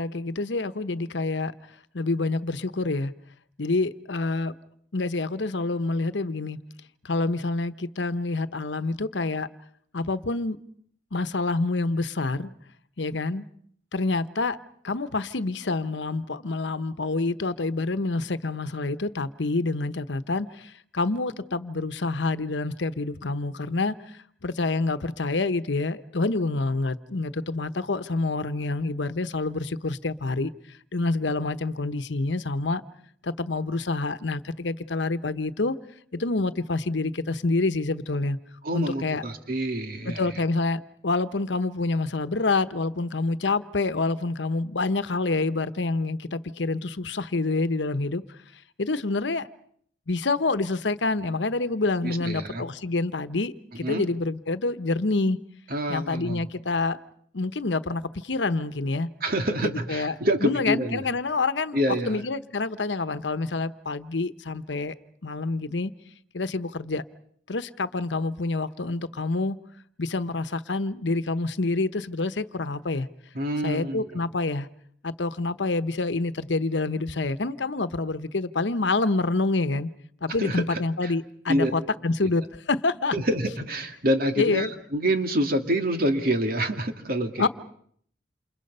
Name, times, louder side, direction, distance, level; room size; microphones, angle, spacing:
voice 1, 0.0-1.5 1.9-3.1 3.6-4.5 4.9-6.6 7.0-9.5 9.9-10.6 11.1-12.5 13.0-13.5 13.9-14.6 14.8-24.0 24.4-30.5 30.9-32.8 33.2-35.8 36.1-38.4 38.7-39.2 40.1-48.2 48.8-49.5 50.1-55.4 55.9-57.0 57.3-59.1 59.6-60.1 60.4-61.8 62.1-64.9 65.2-65.9 66.3-67.0 67.5-69.6 70.0-73.1 73.6-74.7 75.0-79.9 80.2-83.2 84.4-84.7 87.4-87.5, left 3 dB, 80° left, 1.0 m, -27 dB
voice 2, 38.6-40.2 52.0-52.6 53.8-54.1 55.7-56.5 59.2-61.0 61.7-62.2 73.3-74.2 80.4-80.8 81.5-81.7 82.2-82.3 83.1-87.5, right 1 dB, 55° right, 2.4 m, -27 dB
28.5 x 28.5 x 5.6 m
head